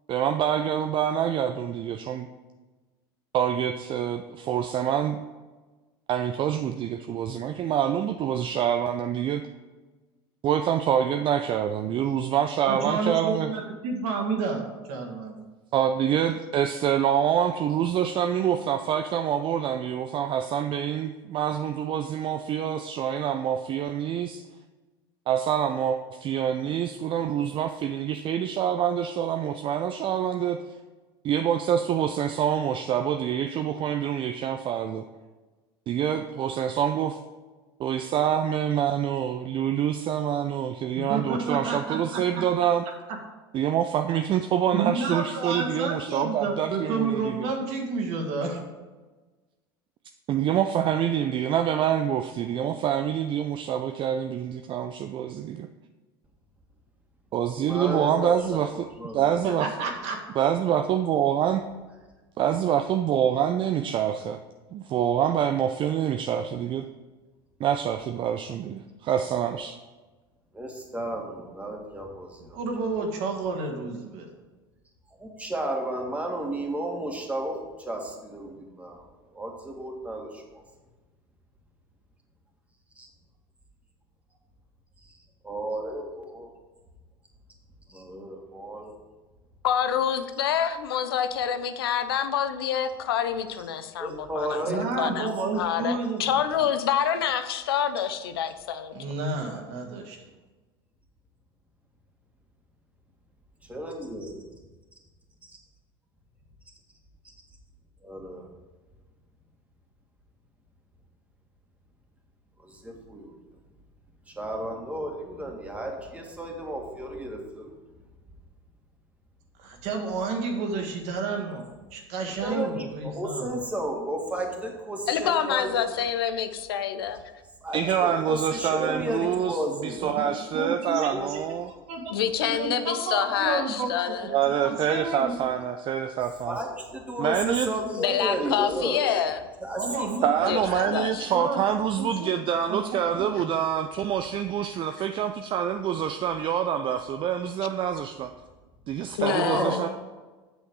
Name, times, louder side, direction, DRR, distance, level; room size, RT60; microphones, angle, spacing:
voice 1, 0.1-2.3 3.3-5.2 6.1-9.4 10.4-13.5 15.7-24.4 25.3-30.6 31.2-35.0 35.9-37.2 37.8-42.9 43.5-47.5 50.3-55.7 57.3-58.9 59.1-59.7 60.4-61.6 62.4-64.4 64.7-66.9 67.6-69.8 127.7-131.7 134.3-136.6 137.2-137.7 140.2-148.3 148.9-149.9, right 9 dB, 40° right, 7 dB, 0.5 m, -26 dB
voice 2, 12.6-15.4 41.1-42.4 44.7-48.6 59.4-60.2 72.5-74.3 94.6-96.2 98.9-100.2 119.6-121.6 121.9-123.6 130.0-132.1 132.6-133.9 134.6-135.3 139.8-141.0 141.3-141.6 142.0-142.3 142.6-142.8 143.1-143.2, right 4 dB, 60° right, 3 dB, 1.7 m, -30 dB
voice 3, 57.7-59.4 70.5-72.9 75.2-79.0 79.3-80.6 85.4-86.4 87.9-88.9 94.0-95.6 103.7-104.5 108.0-108.5 112.6-113.3 114.3-117.7 122.4-125.7 127.6-130.1 131.0-131.3 136.5-139.1 139.6-140.1 149.2-149.9, right 1 dB, 10° right, 1 dB, 2.0 m, -33 dB
voice 4, 89.6-98.9 125.1-127.2 132.1-134.3 138.0-139.4 140.5-141.2 149.2-149.8, left 8 dB, 80° left, 11 dB, 0.6 m, -27 dB
8.0 x 6.4 x 4.7 m, 1.3 s
hypercardioid pair, 80°, 12 cm